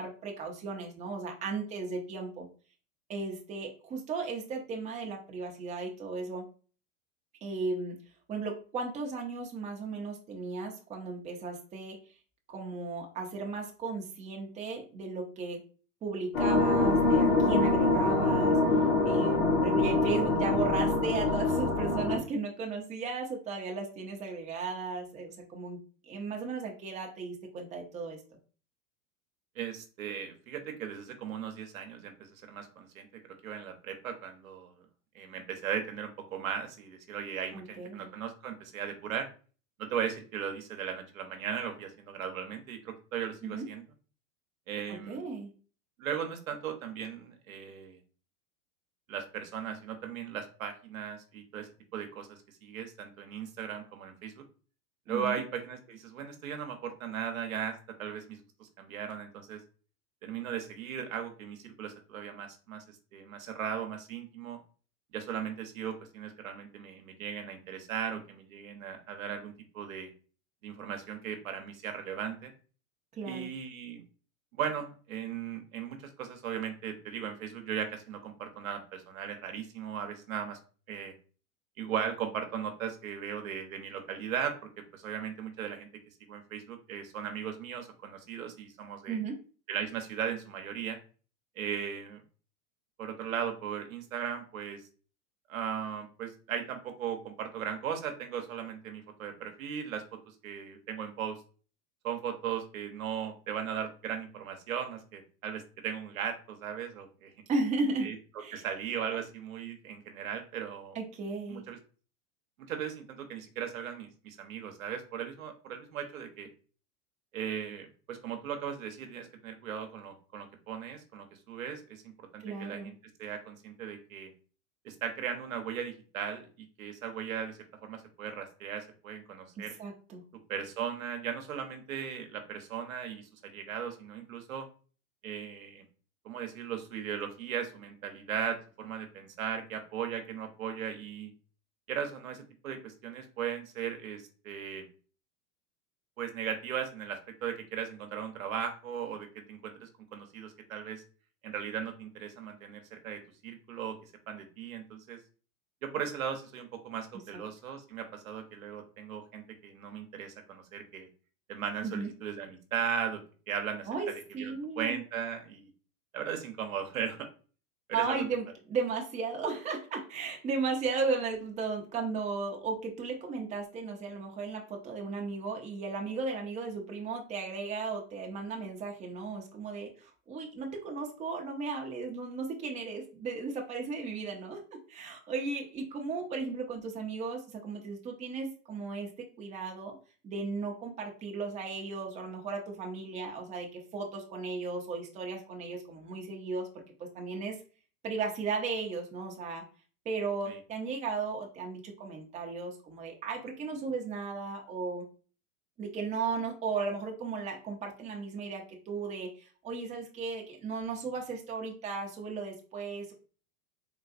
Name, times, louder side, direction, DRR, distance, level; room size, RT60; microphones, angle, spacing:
voice 1, 0.0-2.5 3.1-6.4 7.4-8.0 8.3-12.0 12.5-15.6 16.0-18.6 19.0-28.2 37.5-38.1 43.4-43.7 44.9-45.5 55.1-55.4 73.1-73.5 89.1-89.4 107.5-108.1 108.4-108.6 110.9-111.6 122.4-122.9 129.6-130.2 161.8-162.1 163.9-164.1 164.3-165.0 167.9-184.6 184.9-189.9 190.2-197.6 198.0-199.6 200.1-205.0 205.8-213.1, right 4 dB, 20° right, 1 dB, 0.6 m, -35 dB
sound 1, 16.3-22.2, left 2 dB, 70° left, 1.3 m, -25 dB
voice 2, 29.6-34.9 35.1-39.3 39.8-43.8 44.7-45.2 46.0-48.0 49.1-54.4 55.1-59.6 60.2-62.8 63.1-64.6 65.1-70.1 70.6-72.5 73.3-74.0 74.5-80.6 80.9-81.1 81.8-85.9 86.3-89.2 89.7-91.0 91.6-92.2 93.0-94.8 95.5-101.4 102.0-107.3 108.0-108.1 108.5-111.0 111.5-111.8 112.6-116.5 117.3-122.9 123.2-124.3 124.8-129.7 130.5-134.7 135.2-135.8 136.2-141.3 141.9-144.9 146.2-151.0 151.4-154.0 154.3-155.2 155.8-161.1 161.5-163.2 163.5-165.7 166.1-167.3 167.9-168.2 200.5-200.6, right 8 dB, 85° right, 5 dB, 0.8 m, -37 dB
3.7 x 2.3 x 2.4 m, 0.38 s
hypercardioid pair, 115°, 40 cm